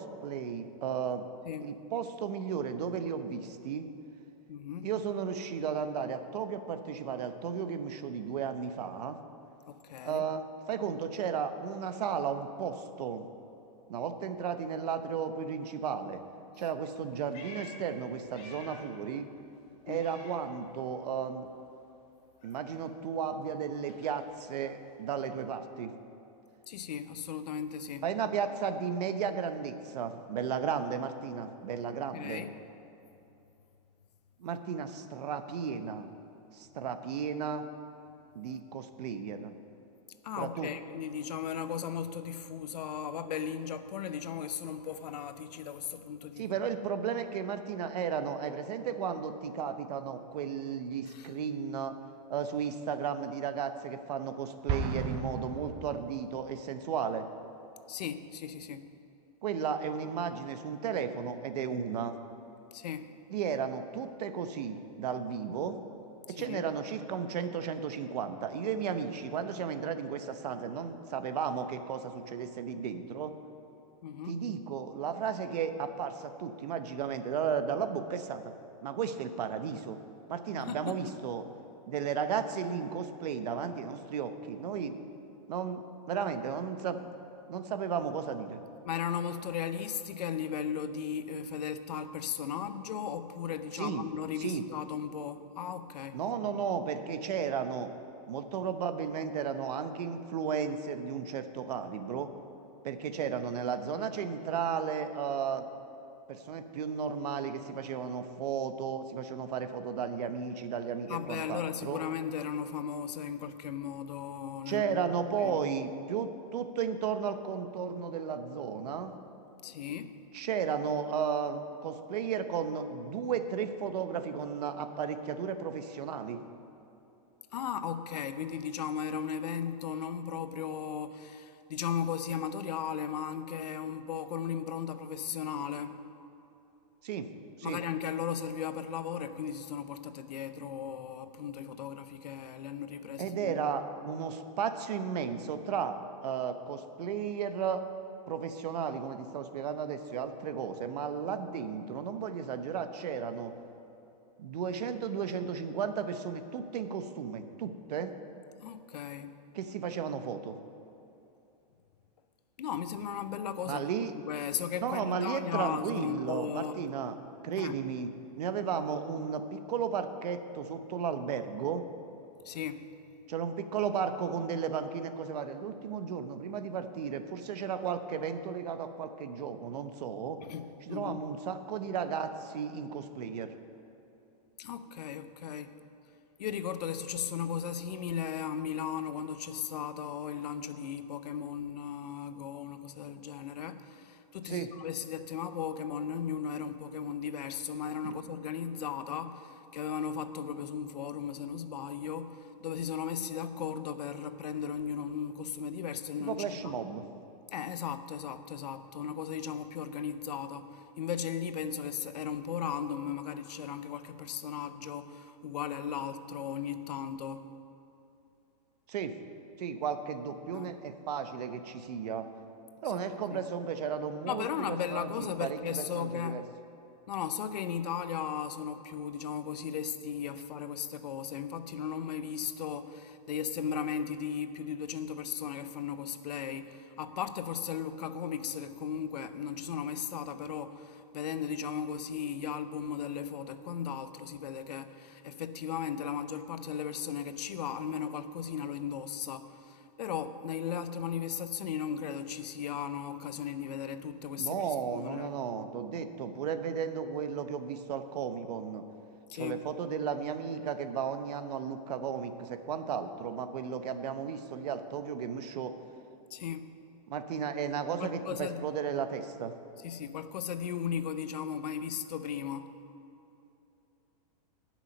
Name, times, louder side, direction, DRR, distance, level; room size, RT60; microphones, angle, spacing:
voice 1, 0.0-1.2 1.6-3.9 4.8-9.2 10.0-10.4 10.7-13.2 13.9-16.2 16.6-19.3 19.9-21.5 22.4-25.9 28.0-32.4 34.4-36.1 36.5-37.6 38.3-39.5 40.4-40.7 46.4-51.9 52.3-57.3 59.4-62.2 63.3-65.8 66.3-73.3 74.2-78.5 78.8-80.0 80.3-81.4 81.9-85.0 85.5-87.1 87.5-88.6 93.7-94.0 94.4-94.6 96.1-97.9 98.3-102.3 102.8-105.7 106.3-112.0 114.7-119.1 120.3-126.4 137.0-137.3 137.6-137.8 143.2-145.9 146.2-147.8 148.3-153.5 154.4-158.1 159.5-160.6 163.6-164.1 164.8-167.2 167.4-171.8 173.3-180.4 180.8-183.5 194.5-194.7 198.0-198.2 206.2-207.0 218.9-219.1 219.6-222.3 222.8-226.4 254.4-258.8 259.4-265.7 267.1-269.5, right 7 dB, 70° right, 10 dB, 0.9 m, -34 dB
voice 2, 4.5-4.9 9.7-10.2 19.9-20.1 26.7-28.0 32.1-32.5 40.2-46.5 51.1-51.3 57.9-58.9 62.7-63.1 66.4-66.6 74.0-74.4 80.5-81.1 88.8-96.2 104.0-104.1 111.1-115.8 119.6-120.2 127.5-136.0 137.6-143.7 158.6-159.3 162.6-163.9 164.2-166.8 167.6-167.8 172.4-172.8 180.4-181.2 184.6-185.7 186.4-206.8 207.5-217.5 220.5-220.7 223.3-223.4 224.3-226.5 227.1-255.3 259.3-259.6 266.3-266.7 268.0-268.7 269.8-272.7, left 8 dB, 75° left, 11 dB, 0.7 m, -36 dB
Meow, 16.9-19.0 19.3-21.0 21.3-25.5, left 3 dB, 30° left, 2.4 m, -53 dB
Explosion, 54.7-56.5, right 5 dB, 20° right, 0.5 m, -34 dB
17.5 x 6.2 x 5.3 m, 2.8 s
supercardioid pair, 160°, 21 cm